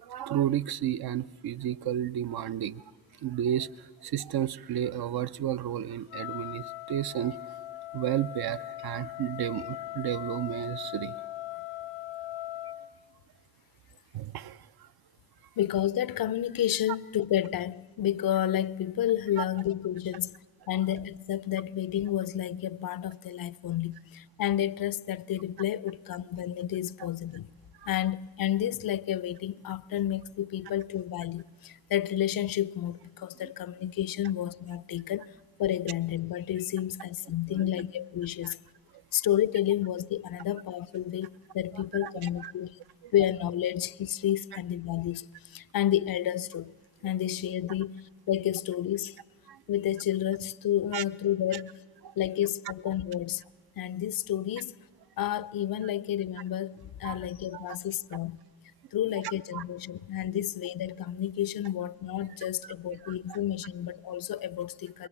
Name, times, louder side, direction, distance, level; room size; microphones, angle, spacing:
voice 1, 0.0-2.8 3.2-7.4 7.9-11.2 14.1-14.9 19.4-19.5 27.0-27.1 33.4-33.5 38.4-38.5 41.7-42.1 42.4-42.5 43.0-43.1 49.5-49.6 50.9-51.0 51.5-51.6 52.0-52.1 57.0-57.2 57.5-57.8 59.2-59.6 62.6-62.7 63.0-63.4, right 11 dB, 50° right, 0.7 m, -32 dB
Wind instrument woodwind instrument, 6.1-12.9, left 14 dB, 85° left, 1.2 m, -40 dB
voice 2, 15.6-20.4 20.7-27.5 27.9-35.3 35.6-38.6 39.1-42.8 43.1-46.7 47.0-49.2 49.7-51.8 52.2-53.4 53.8-54.8 55.2-58.4 58.9-65.1, left 11 dB, 45° left, 0.6 m, -30 dB
22.0 x 18.0 x 7.3 m
hypercardioid pair, 50°, 50 cm